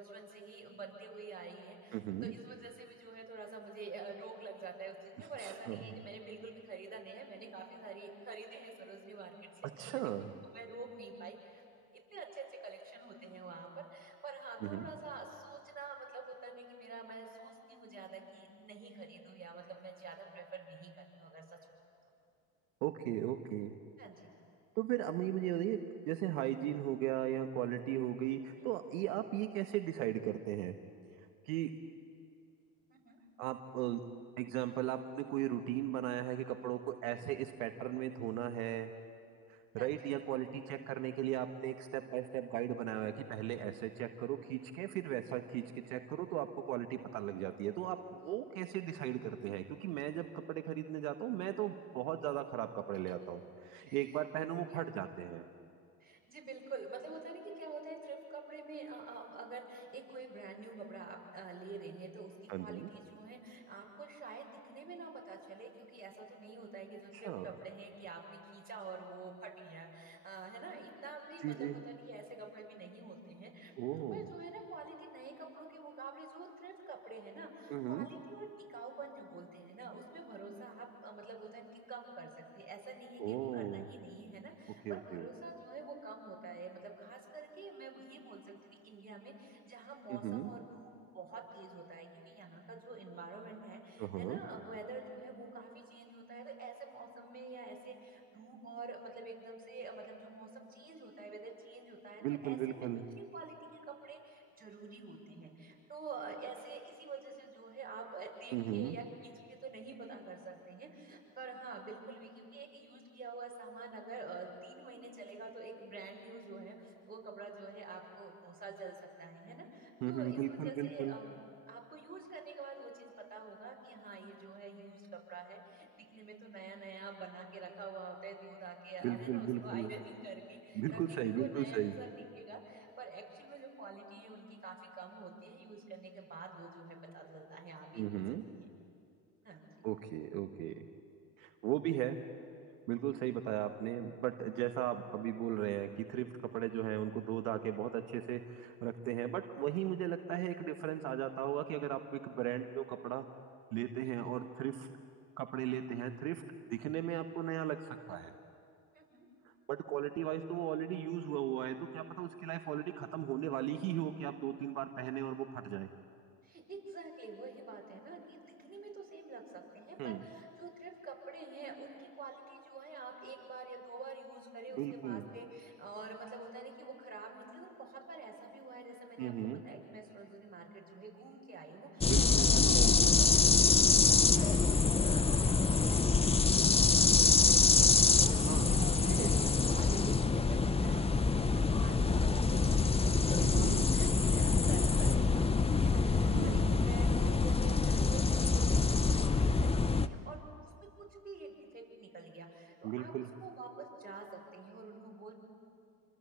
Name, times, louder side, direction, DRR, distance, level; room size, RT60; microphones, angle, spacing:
voice 1, 0.0-9.4 9.6-10.1 10.4-11.6 12.1-21.6 24.0-24.3 28.6-28.7 32.9-33.2 39.8-40.1 53.1-53.2 53.9-54.2 54.7-55.0 56.0-82.3 82.6-102.9 103.2-109.0 109.5-121.4 121.7-138.2 138.6-138.7 139.4-139.7 154.0-154.3 158.9-159.3 166.4-187.9 188.2-195.5 195.7-200.4 200.6-203.1 203.4-205.3, right 4 dB, 20° right, 0 dB, 7.0 m, -48 dB
voice 2, 1.9-2.3 5.4-5.8 9.8-10.3 14.6-14.9 22.8-23.8 24.7-25.8 26.1-30.7 31.5-31.7 33.4-34.0 34.4-38.9 39.5-55.4 62.5-62.9 67.1-67.5 71.4-71.8 73.8-74.3 77.7-78.1 83.2-83.8 84.8-85.3 90.1-90.5 94.0-94.4 102.2-103.0 108.5-109.0 120.0-121.2 129.0-129.9 130.7-131.9 138.0-138.4 139.8-140.8 141.4-142.2 142.9-146.3 146.5-153.2 153.7-154.9 155.4-156.4 156.7-158.3 159.7-165.9 170.0-170.2 174.8-175.2 179.2-179.6 182.1-183.1 188.3-188.8 189.2-189.3 193.4-193.8 196.3-196.8 202.8-203.3, right 13 dB, 80° right, 7 dB, 1.4 m, -37 dB
sound 1, 182.0-200.1, left 4 dB, 15° left, 0.9 m, -26 dB
27.0 x 25.5 x 8.6 m, 2.4 s
supercardioid pair, 95°, 41 cm